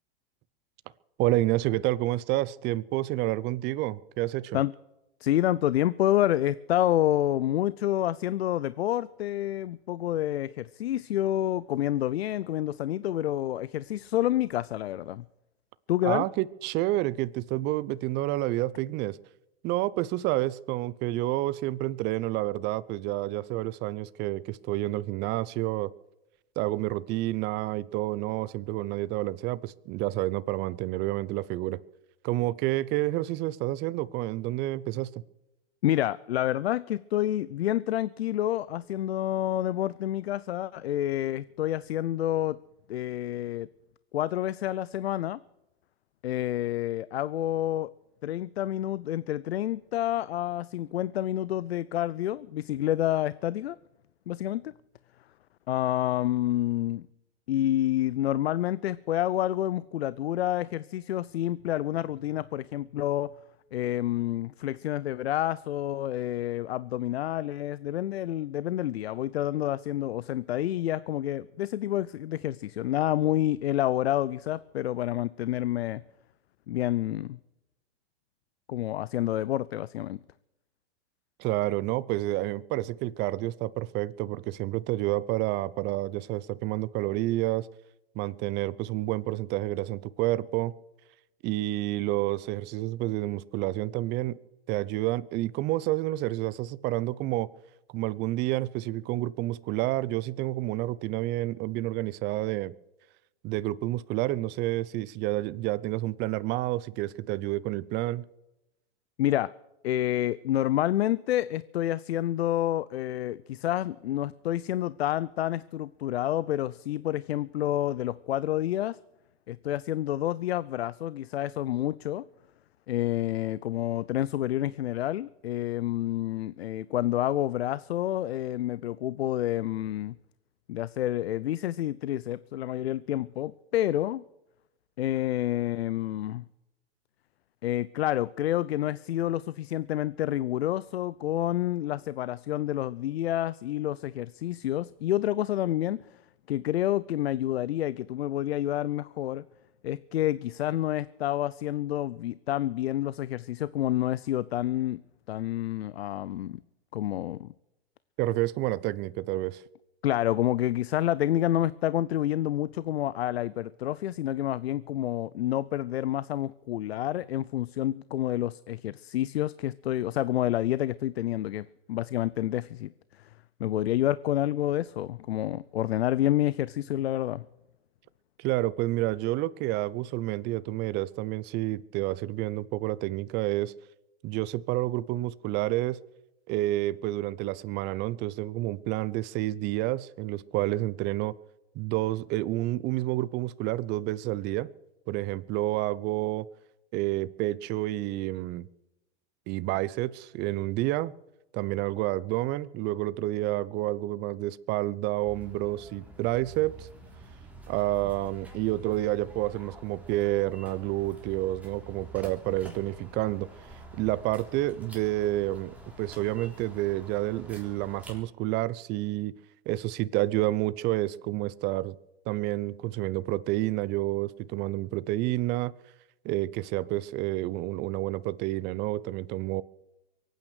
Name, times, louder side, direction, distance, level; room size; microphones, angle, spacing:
voice 1, 1.2-4.6 16.0-19.2 19.6-25.9 26.6-31.8 32.2-35.1 81.4-87.7 88.2-90.7 91.4-94.4 94.7-97.5 97.9-102.7 103.4-108.2 158.2-159.6 178.4-183.7 184.2-186.0 186.5-191.3 191.7-194.7 195.1-196.5 196.9-198.7 199.5-201.1 201.5-206.9 207.7-213.5 213.9-219.3 219.7-221.9 222.3-225.7 226.2-229.6, right 17 dB, 35° right, 0.7 m, -29 dB
voice 2, 5.2-15.2 15.9-16.2 35.8-42.6 42.9-43.7 44.1-45.4 46.2-47.9 48.2-53.8 54.3-54.7 55.7-57.1 57.5-63.3 63.7-76.0 76.7-77.4 78.7-80.2 109.2-109.5 109.8-119.0 119.5-122.2 122.9-130.1 130.7-134.2 135.0-136.4 137.6-146.0 146.5-149.4 149.8-155.0 155.3-156.6 156.9-157.5 160.0-172.9 173.6-177.4, left 13 dB, 75° left, 0.6 m, -28 dB
sound 1, 205.3-218.2, right 1 dB, 5° right, 3.5 m, -48 dB
23.5 x 9.3 x 6.6 m
hypercardioid pair, 120°, 31 cm